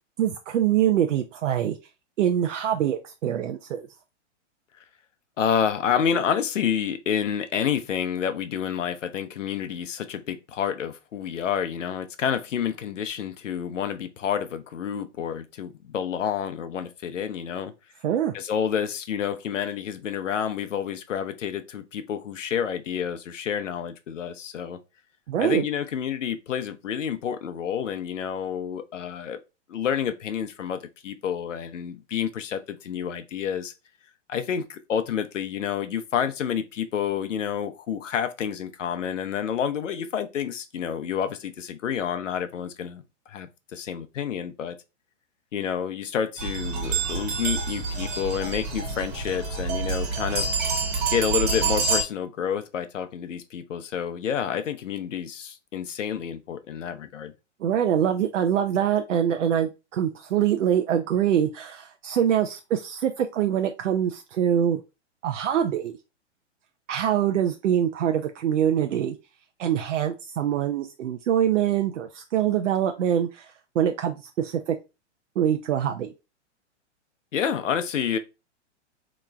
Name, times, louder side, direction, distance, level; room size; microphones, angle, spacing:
voice 1, 0.2-1.8 2.2-3.9 18.0-18.3 25.3-25.6 57.6-64.8 65.2-66.0 66.9-69.2 69.6-73.5 73.8-74.8 75.4-76.1, right 9 dB, 80° right, 0.5 m, -24 dB
voice 2, 5.4-17.7 18.3-24.8 25.4-29.4 29.7-33.7 34.3-44.8 45.5-50.5 51.1-57.3 77.3-78.2, left 8 dB, 85° left, 0.7 m, -29 dB
sound 1, 46.4-52.0, right 4 dB, 40° right, 1.5 m, -27 dB
3.8 x 3.0 x 2.3 m
hypercardioid pair, 125°, 36 cm